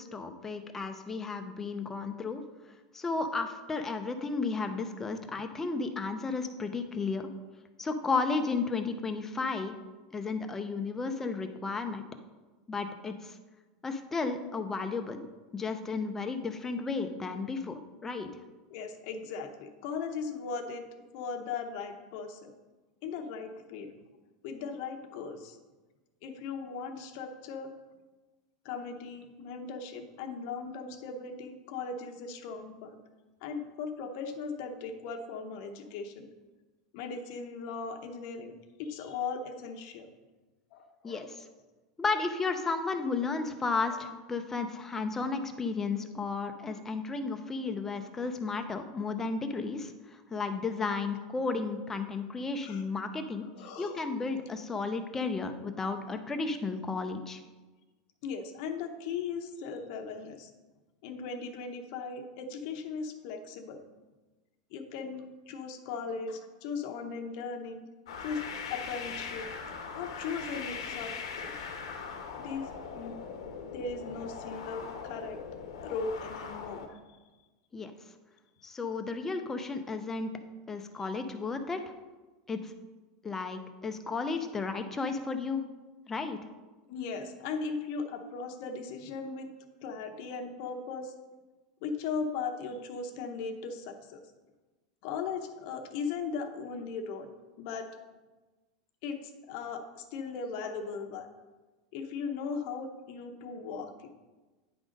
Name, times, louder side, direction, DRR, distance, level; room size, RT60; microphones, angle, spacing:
voice 1, 0.0-7.3 7.8-9.8 10.1-12.0 12.7-13.4 13.8-15.3 15.5-18.3 41.0-41.5 42.0-53.5 53.8-57.4 77.7-77.9 78.6-80.3 80.7-81.9 82.5-82.7 83.2-85.6 86.1-86.4, left 4 dB, 15° left, 7 dB, 0.6 m, -33 dB
voice 2, 18.7-20.8 21.1-22.5 23.0-23.9 24.4-25.6 26.2-27.7 28.6-33.0 33.4-36.3 36.9-40.1 40.7-41.3 52.6-52.8 53.5-54.1 58.2-60.5 61.0-63.8 64.7-67.8 68.2-68.4 68.7-69.5 69.9-71.5 72.4-73.2 73.7-75.4 75.8-77.0 86.9-89.5 89.8-91.1 91.8-94.2 95.0-97.3 97.6-97.9 99.0-101.3 101.9-104.2, left 5 dB, 55° left, 4 dB, 0.8 m, -38 dB
sound 1, 68.1-76.9, left 6 dB, 90° left, 1.1 m, -40 dB
9.4 x 3.8 x 5.1 m, 1.2 s
supercardioid pair, 145°, 3 cm